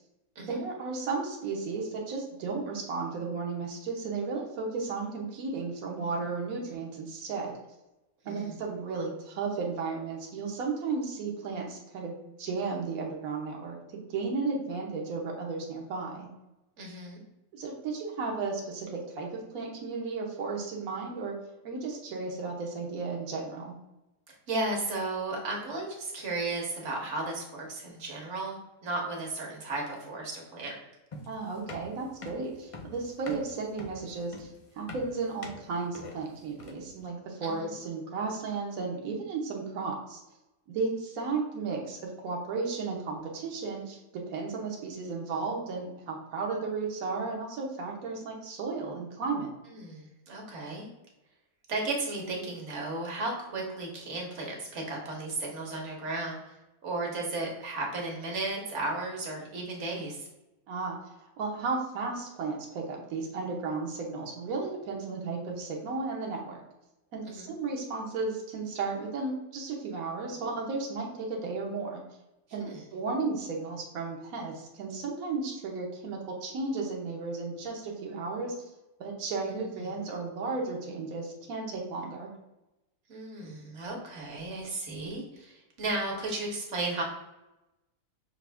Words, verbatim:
There are some species that just don't respond to the warning messages, so they really focus on competing for water or nutrients instead. And in Hmm. some really tough environments, you'll sometimes see plants kind of jam the underground network to gain an advantage over others nearby. Hmm. So, did you have a specific type of plant community or forest in mind, or are you just curious about this idea in general? Yeah, so I'm really just curious about how this works in general, not with a certain type of forest or plant. Oh, okay, that's great. This way of sending messages happens in all kinds of plant communities, like the Hmm. forests and grasslands, and even in some crops. The exact mix of cooperation and competition depends on the species involved and how crowded the roots are, and also factors like soil and climate. Mm, okay. That gets me thinking, though, how quickly can plants pick up on these signals underground? Or does it happen in minutes, hours, or even days? Ah, well, how fast plants pick up these underground signals really depends on the type of signal and the network. And Hmm. some responses can start within just a few hours, while others might take a day or more. And Hmm. warning signals from pests can sometimes trigger chemical changes in neighbors in just a few hours, but sharing Mm. nutrients or larger changes can take longer. Hmm. Okay, I see. Now, could you explain how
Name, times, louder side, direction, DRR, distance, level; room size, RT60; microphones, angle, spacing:
voice 1, 0.5-7.5 8.3-16.3 17.5-21.3 21.6-23.7 31.3-34.5 34.7-40.2 40.7-49.5 60.7-66.6 67.1-72.0 72.5-72.7 72.9-78.5 79.0-82.3, right 4 dB, 75° right, -1 dB, 1.3 m, -34 dB
voice 2, 8.2-8.5 16.8-17.2 24.5-30.7 37.4-37.7 49.7-50.9 51.7-56.6 56.8-60.3 67.2-67.5 72.6-72.8 79.5-79.9 83.1-87.0, right 2 dB, 55° right, 0 dB, 1.4 m, -34 dB
Walking Up Wooden Steps, 31.1-37.0, left 2 dB, 55° left, 0.3 m, -44 dB
6.0 x 2.5 x 3.4 m, 0.96 s
omnidirectional pair, 1.5 m